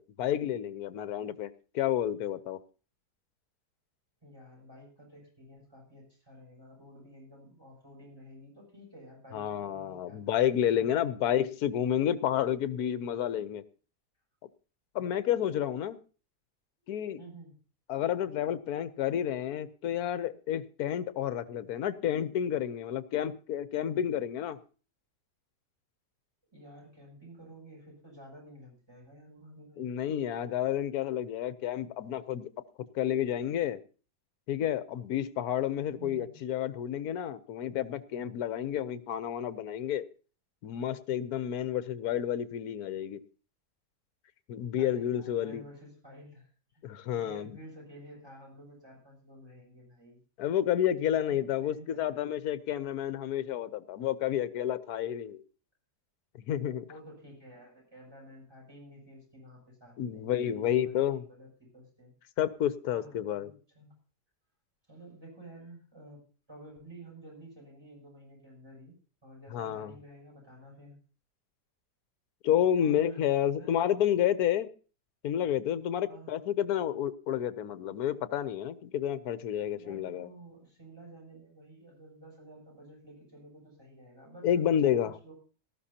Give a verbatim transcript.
Bike ले लेंगे अपना रेंट पे, क्या बोलते हो बताओ। यार बाइक का तो एक्सपीरियंस काफी अच्छा रहेगा, रोड भी एकदम ऑफ रोडिंग रहेगी, तो ठीक है यार, बाइक ले लेंगे हाँ क्या। बाइक ले लेंगे ना, बाइक से घूमेंगे पहाड़ों के बीच, मजा लेंगे। अब अब मैं क्या सोच रहा हूँ ना कि हम्म हम्म। अगर अब जो ट्रैवल प्लान कर ही रहे हैं तो यार एक टेंट और रख लेते हैं ना, टेंटिंग करेंगे मतलब कैंप कैंपिंग करेंगे ना। यार कैंपिंग करोगे फिर तो ज्यादा दिन लग जाएगा यार वहां पे भाई। नहीं यार ज्यादा दिन कैसा लग जाएगा, कैंप अपना खुद अब खुद का लेके जाएंगे। ठीक है, अब बीच पहाड़ों में से कोई हम्म। अच्छी जगह ढूंढेंगे ना, तो वहीं पे अपना कैंप लगाएंगे, वहीं खाना वाना बनाएंगे। मस्त एकदम मैन वर्सेस वाइल्ड वाली फीलिंग आ जाएगी, बियर अरे ग्रिल्स यार वाली। Man versus wild. बियर हाँ, ग्रिल्स अकेले था, हम लोग तो चार पांच लोग रहेंगे भाई। अब वो कभी अकेला नहीं था, वो उसके साथ हमेशा एक कैमरामैन हमेशा होता था, वो कभी अकेला था ही नहीं। वो तो ठीक है यार, कैमरामैन था, टीम भी थी उसकी वहां पे साथ में, वही उसकी वही तो, सिक्योरिटी टीम अलग थी फर्स्ट डे। सब कुछ था उसके हाँ पास। तो चलो। चलो देखो यार, प्रोबेबली हम जल्दी चलेंगे एक दो महीने के अंदर ही। और जैसा हाँ प्लानिंग रहेगा बताना फिर। तो मेरे और ख्याल से मैं तुम्हारे, तुम गए थे शिमला गए थे तो तुम्हारे हाँ पैसे कितने उड़, उड़ गए थे, मतलब मुझे पता नहीं है ना कि कितना खर्च हो जाएगा यार शिमला का। देखो, शिमला जाने में वही अगर दस हजार का बजट लेके चलोगे तो सही रहेगा, बट एक हम बंदे चार का? पांच लोग।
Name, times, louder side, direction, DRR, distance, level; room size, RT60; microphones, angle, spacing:
voice 1, 0.2-2.6 9.3-13.6 14.9-16.0 16.9-17.2 17.9-24.6 29.8-32.5 32.9-33.8 34.5-40.0 40.6-43.2 44.5-45.6 46.8-47.6 50.4-55.4 56.5-56.9 60.0-61.2 62.4-63.5 69.5-69.9 72.4-74.7 75.2-80.3 84.4-85.1, left 10 dB, 70° left, 14 dB, 1.2 m, -30 dB
voice 2, 4.2-11.3 16.8-16.9 17.2-17.5 26.5-29.9 36.0-36.3 44.8-46.5 46.7-46.8 47.1-50.2 51.2-52.4 56.9-62.1 62.9-63.9 64.9-66.2 66.5-69.0 69.2-71.0 72.8-73.2 73.6-74.3 76.1-76.4 79.8-85.3, right 1 dB, 15° right, -3 dB, 7.3 m, -51 dB
18.5 x 13.0 x 2.8 m, 0.37 s
omnidirectional pair, 1.7 m